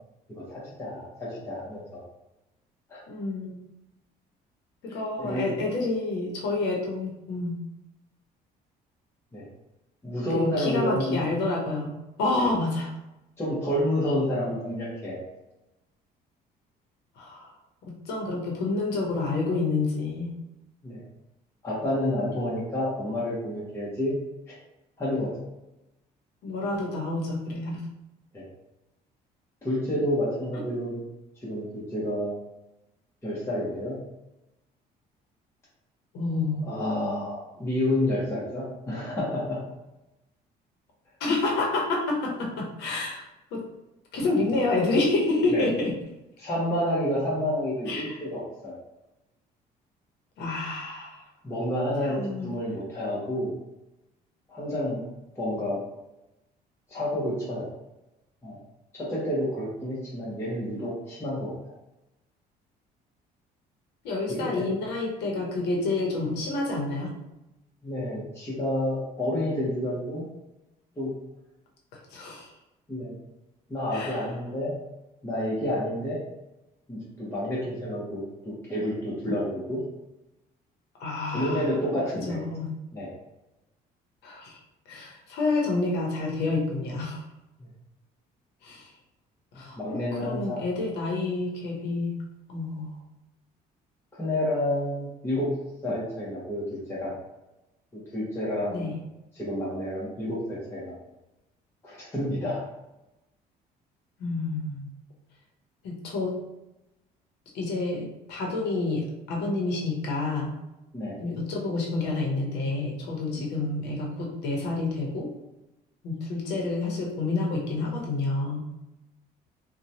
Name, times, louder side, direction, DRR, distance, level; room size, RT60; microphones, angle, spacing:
voice 1, 0.4-2.0 2.9-3.0 5.2-5.5 9.3-9.5 10.0-11.2 12.4-12.5 13.4-15.2 20.8-21.0 21.6-24.2 24.5-24.6 25.0-25.3 28.3-28.4 29.6-31.0 31.4-32.3 33.2-34.0 36.6-39.6 45.5-45.7 46.4-48.8 51.4-53.5 54.5-55.0 55.3-55.8 56.9-57.7 58.4-58.6 58.9-61.5 64.3-64.7 67.8-70.3 71.0-71.1 72.9-73.2 73.7-74.7 75.2-76.2 76.9-79.8 81.3-82.4 82.9-83.1 89.7-90.6 94.2-95.5 95.8-97.1 98.1-98.9 99.3-100.9 101.8-102.7 110.9-111.1, left 1 dB, 15° left, -7 dB, 0.9 m, -29 dB
voice 2, 3.1-3.6 4.8-7.5 10.3-11.9 12.2-12.9 17.2-17.5 18.0-20.3 26.4-27.8 30.5-30.7 36.1-36.6 41.2-43.2 43.5-43.6 44.1-45.9 47.9-48.2 50.4-51.2 52.1-52.5 64.0-67.1 72.1-72.5 73.9-74.3 81.0-81.7 82.3-82.7 84.2-84.5 84.9-87.2 88.6-88.9 89.5-92.1 92.5-93.0 98.7-98.9 104.2-104.9 105.8-106.4 107.5-110.5 111.2-115.3 116.0-118.6, left 3 dB, 80° left, -1 dB, 0.8 m, -28 dB
2.9 x 2.2 x 2.7 m, 0.94 s
cardioid pair, 110°, 17 cm